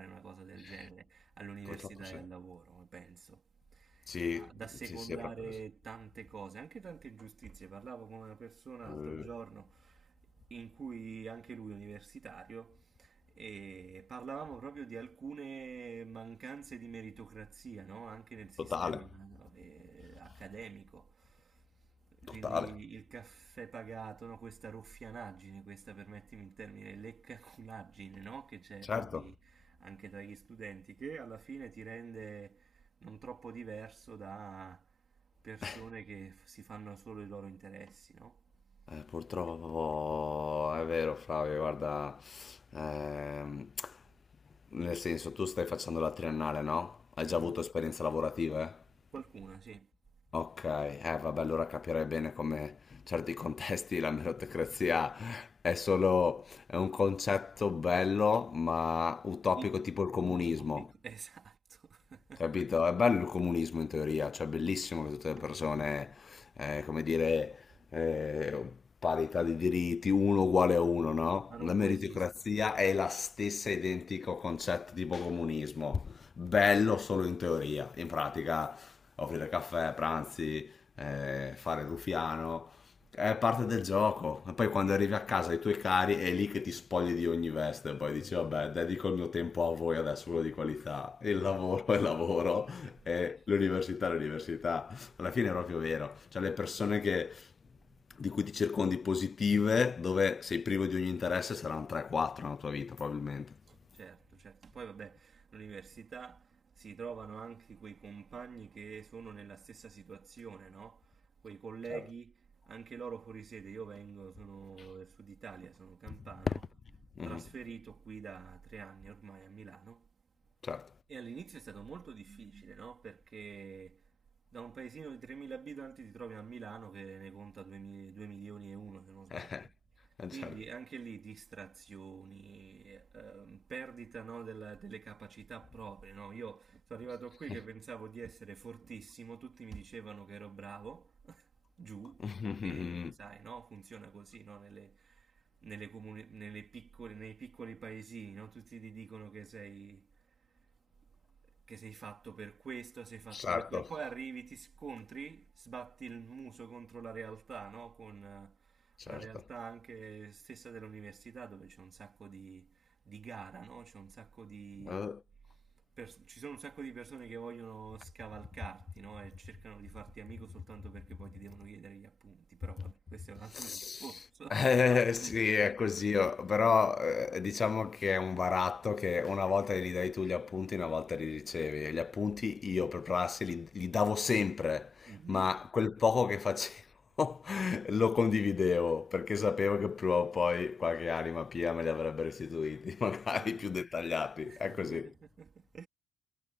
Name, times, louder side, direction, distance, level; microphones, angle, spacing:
voice 1, 0.0-3.4 3.7-10.1 10.5-21.6 22.1-34.9 35.4-38.4 47.2-47.6 49.1-49.9 59.5-59.6 60.2-62.6 65.4-65.7 71.5-72.3 84.8-84.9 91.3-91.8 92.3-92.4 92.8-93.1 103.7-116.7 117.2-120.1 120.7-120.8 121.1-124.0 124.5-129.7 130.3-141.5 141.8-150.1 151.7-165.0 166.0-174.7 175.1-175.6 185.1-185.5 193.3-193.9 194.4-195.9, right 6 dB, 30° right, 3.1 m, -47 dB
voice 2, 4.1-4.5 4.9-5.2 8.9-9.3 18.6-19.1 22.3-22.7 28.9-29.3 35.6-35.8 38.9-44.0 44.7-48.8 50.3-60.9 62.4-97.5 98.2-103.5 111.9-112.0 114.8-114.9 116.5-116.6 117.2-117.4 120.6-120.9 129.3-129.7 130.2-130.5 142.2-143.1 153.3-153.8 159.0-159.3 164.9-165.2 173.5-174.2 174.5-186.9 187.2-195.1, left 5 dB, 25° left, 0.3 m, -32 dB
cardioid pair, 145°, 0 cm